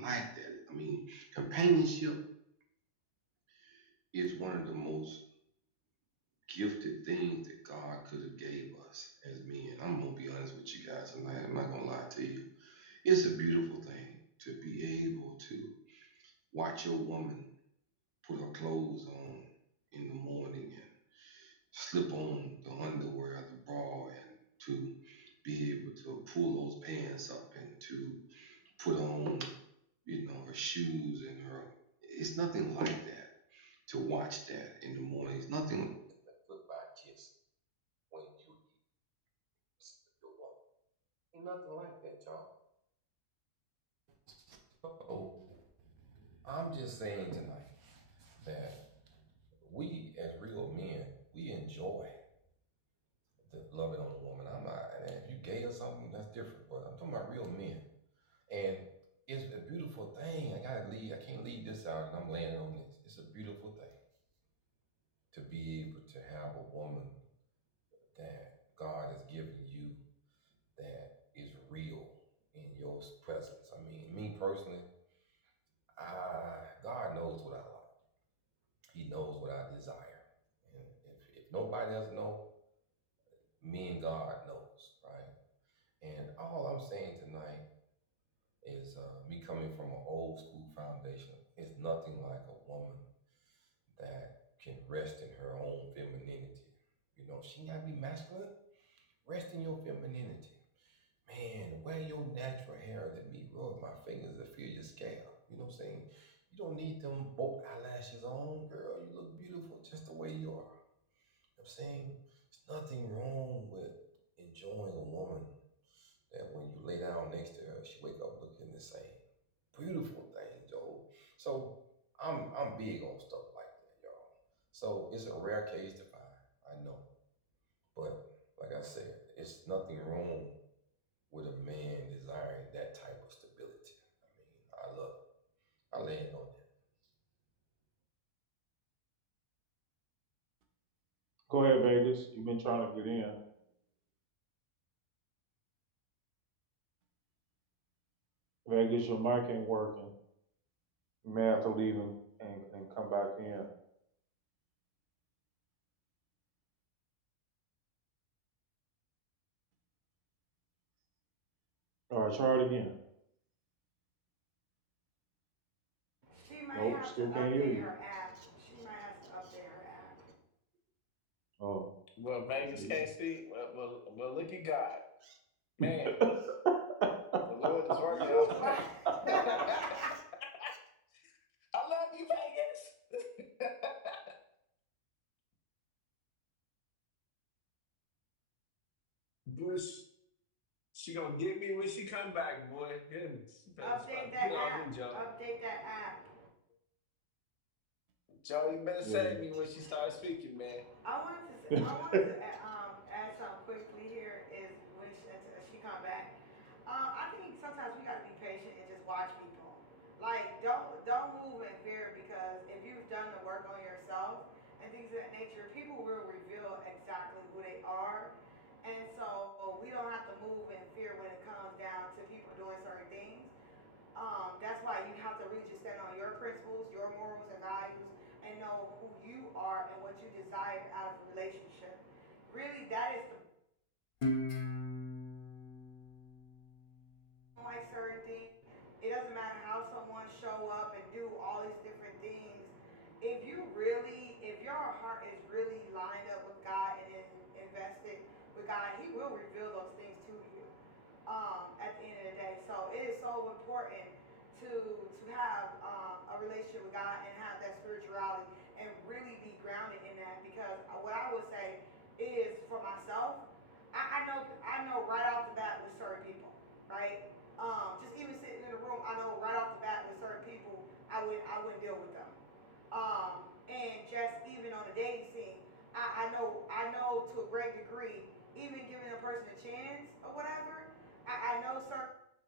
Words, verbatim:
like that. I mean, companionship is one of the most gifted things that God could have gave us as men. I'm gonna be honest with you guys tonight. I'm not gonna lie to you. It's a beautiful thing to be able to watch your woman put her clothes on in the morning and slip on the underwear, the bra, and to be able to pull those pants up and to put on, you know, her shoes and her. It's nothing like that. To watch that in the morning, it's nothing like that goodbye kiss when you the woman. Ain't nothing like that, y'all. So I'm just saying tonight that we, as real men, we enjoy the loving on a woman. I'm not, and if you gay or something, that's different. But I'm talking about real men, and it's a beautiful thing. I gotta leave. I can't leave this out, and I'm landing on this. It's a beautiful thing to be able to have a woman that God has given you that is real in your presence. I mean, me personally, I, God knows what I like. He knows what I desire. And if, if nobody else knows, me and God knows, right? And all I'm saying tonight is uh, me coming from an old school foundation. It's nothing like a woman that can rest in her own femininity. You know, she gotta be masculine. Rest in your femininity. Man, wear your natural hair. Let me rub my fingers to feel your scalp. You know what I'm saying? You don't need them boat eyelashes on, girl. You look beautiful just the way you are. You know what I'm saying? There's nothing wrong with enjoying a woman that when you lay down next to her, she wake up looking the same. Beautiful thing, Joe. So I'm I'm big on stuff like that, y'all. So it's a rare case to find, I know. But like I said, it's nothing wrong with a man desiring that type of stability. I mean, I love it. I land on that. Go ahead, Vegas. You've been trying to get in. Vegas, your mic ain't working. You may have to leave and, and, and come back in. All right, try it again. She might nope, have still to can't hear you. Her app. She might have to update her app. Oh. Well, Vegas can't see. Well, well, well, look at God. Man. The Lord is working on. I love you, Vegas. Bush. She gonna get me when she come back, boy. Goodness. Update that app. Update that app. Joe, you better save me when she starts speaking, man. I wanted to say, I wanted to um, add something quickly here. Is when she, until she come back. Uh, I think sometimes we gotta be patient and just watch people. Like don't don't move in fear, because if you've done the work on yourself and things of that nature, people will reveal exactly who they are. And so we don't have to move in fear when it comes down to people doing certain things. Um, that's why you have to really just stand on your principles, your morals and values, and know who you are and what you desire out of a relationship. Really, that is the like certain things. It doesn't matter how someone show up and do all these different things. If you really, if your heart is really lined up with God and is invested with God, He will reveal those things to you um, at the end of the day. So it is so important to to have um, a relationship with God and have that spirituality and really be grounded in that. Because what I would say is, for myself, I, I know I know right off the bat with certain people, right? Um, just even sitting in the room, I know right off the bat with certain people, I would I wouldn't deal with them. Um, and just even on the dating scene, I, I know I know to a great degree. Even giving a person a chance or whatever, I, I know certain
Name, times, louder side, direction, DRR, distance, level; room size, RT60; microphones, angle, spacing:
voice 1, 0.0-2.2 3.5-3.8 4.1-5.2 6.5-17.5 18.2-19.5 19.9-29.5 30.1-31.7 32.0-35.8 36.5-37.3 38.1-38.5 39.8-39.9 40.2-40.5 41.3-42.5 44.3-44.6 44.8-49.2 49.6-52.2 53.5-57.8 58.5-58.8 59.3-63.9 65.3-67.1 68.2-68.5 68.8-70.0 70.8-71.1 71.3-72.2 72.5-74.8 76.0-77.8 78.9-80.2 80.7-82.4 83.6-85.3 86.0-87.6 88.6-93.0 94.0-94.3 94.6-96.5 97.2-98.5 99.3-100.4 101.3-110.8 111.6-112.1 112.7-113.9 114.4-115.5 115.9-119.2 119.7-121.7 122.2-123.7 124.0-124.3 124.7-126.4 126.6-127.0 128.0-128.2 128.6-130.5 131.3-133.7 134.8-135.1 135.9-136.5, right 3 dB, 75° right, 2 dB, 1.2 m, -41 dB
voice 2, 141.5-143.3 148.7-150.1 151.3-152.1 152.4-153.6 162.1-162.9 166.7-166.9 167.2-167.8 171.6-171.9 172.8-172.9 176.2-177.4 199.1-199.3 201.7-201.8 202.1-202.2, right 4 dB, 60° right, 4 dB, 0.6 m, -32 dB
voice 3, 166.2-170.3 178.1-178.9 179.2-180.1 193.8-196.5 199.7-200.2 200.6-233.4 237.6-282.0, right 1 dB, 40° right, -2 dB, 0.9 m, -42 dB
voice 4, 172.2-175.0 175.8-176.2 177.5-178.7 179.2-179.8 180.6-180.7 181.7-182.8 183.1-183.2 183.6-183.7 184.0-184.2 189.5-190.0 190.9-195.2 198.4-200.8, left 5 dB, 85° left, 4 dB, 1.1 m, -38 dB
Guitar, 234.2-237.4, left 1 dB, 50° left, 0.6 m, -39 dB
5.6 x 2.7 x 3.2 m, 0.74 s
omnidirectional pair, 1.5 m